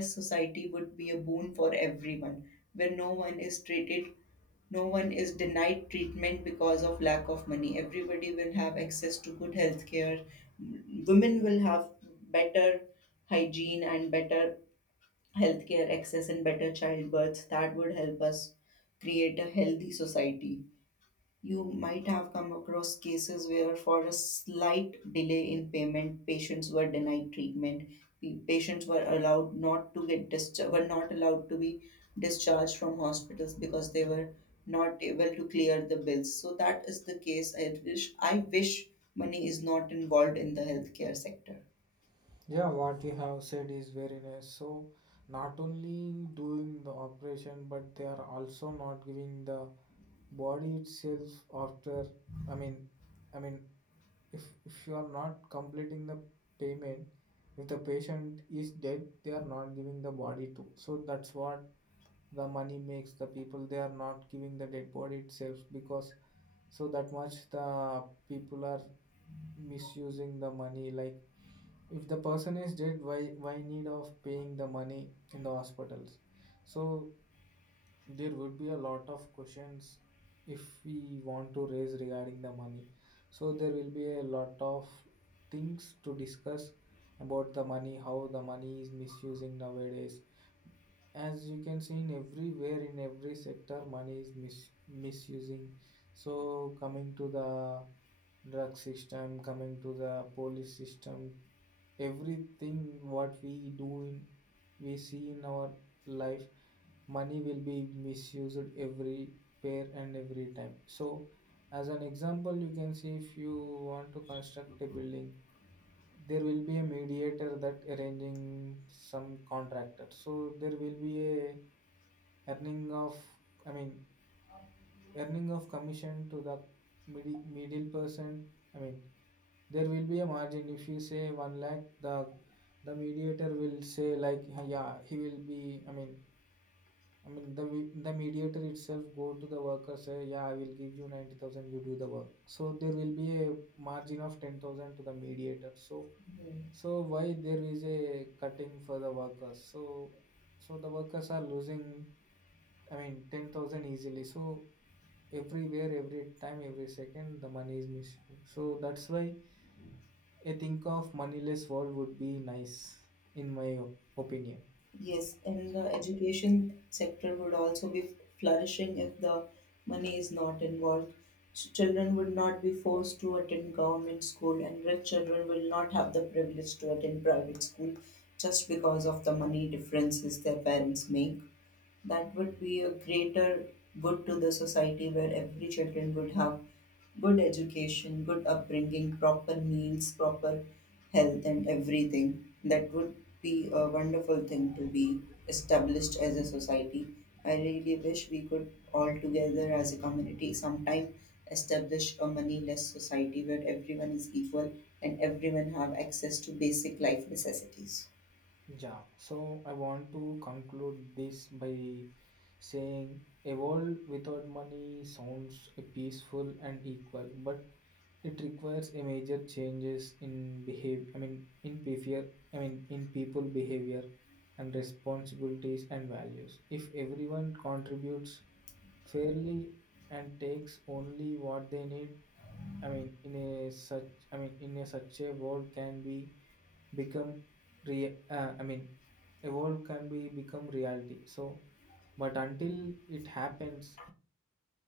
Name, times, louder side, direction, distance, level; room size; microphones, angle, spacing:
voice 1, 0.0-2.4 2.7-4.1 4.7-12.8 13.3-14.5 15.3-18.5 19.0-20.6 21.4-27.8 28.2-31.7 32.2-34.3 34.7-38.8 39.2-41.6 69.3-69.7 114.3-114.4 124.5-124.7 125.0-125.1 146.3-146.6 159.8-159.9 165.0-166.7 166.9-168.1 168.4-169.4 169.9-171.1 171.5-177.9 178.4-181.4 182.0-183.7 183.9-186.6 187.1-190.6 191.1-192.4 192.6-193.1 193.4-195.2 195.5-197.1 197.4-198.7 198.9-201.1 201.5-204.7 205.0-208.1 232.5-233.0, left 1 dB, 35° left, 0.6 m, -32 dB
voice 2, 42.5-49.7 50.3-52.1 52.5-52.8 53.3-53.6 54.3-56.2 56.6-57.0 57.6-61.6 62.3-66.1 66.7-68.0 68.3-68.9 69.6-71.1 71.9-75.1 75.3-76.2 76.4-77.0 78.1-80.0 80.5-85.0 85.5-86.7 87.2-90.5 91.1-95.7 96.2-97.8 98.4-101.3 102.0-104.2 104.8-105.7 106.1-106.5 107.1-109.3 109.6-111.2 111.7-115.3 116.1-121.6 122.5-123.4 123.6-124.0 125.1-126.6 127.1-128.4 128.7-129.0 129.7-132.3 132.8-136.2 137.2-146.0 146.7-150.2 150.7-152.0 152.9-154.6 155.3-159.3 160.4-163.0 163.3-163.9 164.2-164.6 194.6-194.7 208.7-212.0 212.6-213.2 213.4-217.6 218.2-222.3 222.5-224.0 224.6-228.4 229.1-229.7 230.1-232.1 232.8-234.0 234.3-236.3 236.9-237.3 237.8-238.8 239.4-241.6 242.2-244.1, right 1 dB, 20° right, 0.4 m, -39 dB
2.6 x 2.1 x 3.3 m
head